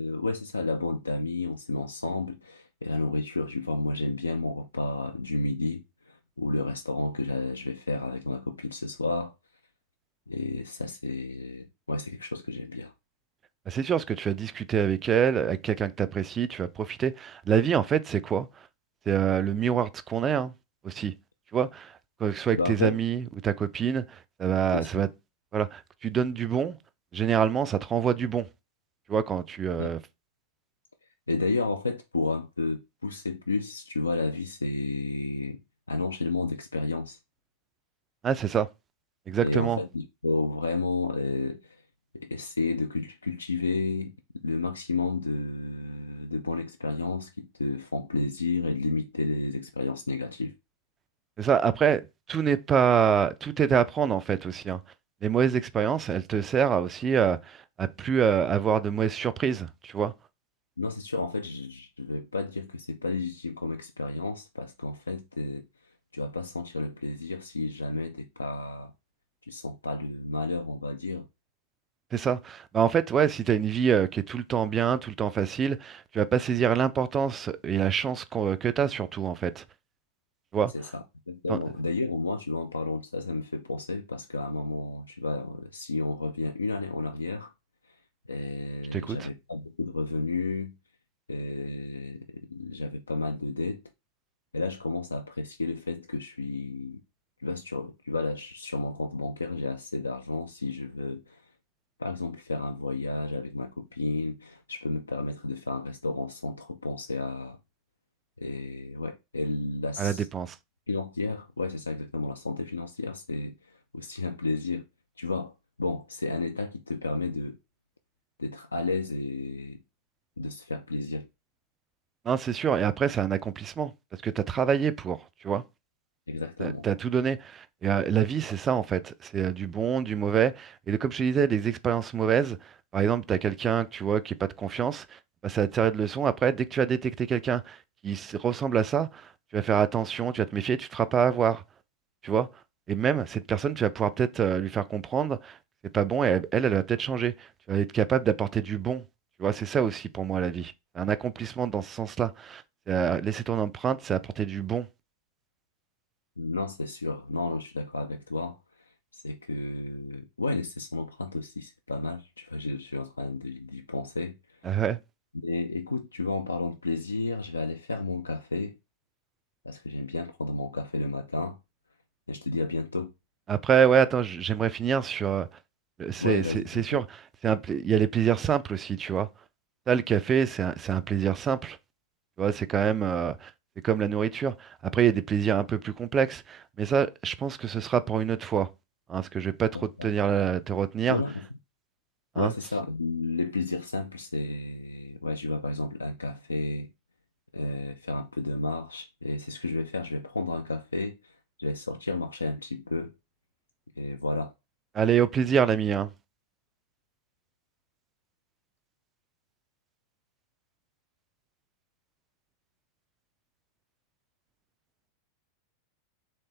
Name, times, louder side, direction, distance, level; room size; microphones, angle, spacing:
voice 1, 0.0-9.3 10.3-12.9 22.5-23.0 24.7-25.0 29.7-29.9 31.3-35.6 35.9-37.2 39.4-41.8 42.1-50.5 60.8-65.6 66.1-68.9 69.4-71.3 80.7-87.5 88.3-90.7 91.3-93.8 94.5-97.0 97.4-101.4 102.0-107.6 108.4-110.3 110.9-114.9 115.2-115.5 115.8-117.6 118.4-119.8 120.4-121.3 126.3-126.9 156.4-158.6 159.1-164.6 165.3-168.8 169.6-171.6 172.3-173.1 176.2-177.0 189.7-190.1 191.1-191.5 192.4-196.9 197.5-203.1 204.0-204.5, left 3 dB, 80° left, 0.3 m, -31 dB
voice 2, 13.7-18.5 19.1-20.5 20.8-21.1 21.5-25.1 25.5-26.8 27.1-28.5 29.1-30.0 38.2-38.7 39.3-39.8 51.4-52.0 52.3-54.8 55.2-60.1 72.1-79.6 80.5-80.7 81.5-81.6 88.9-89.3 110.0-110.5 122.3-123.9 124.2-125.6 126.6-137.8 138.0-141.6 142.2-142.5 142.9-145.6 145.9-149.0 149.4-154.9 164.6-165.0 173.5-175.5 176.0-177.1 177.4-179.3 179.9-181.8 182.4-183.5 183.8-188.7 189.1-191.2 192.4-192.5 204.9-206.1, right 8 dB, 25° right, 0.4 m, -26 dB
4.2 x 3.3 x 3.3 m
figure-of-eight pair, 90°, 0 cm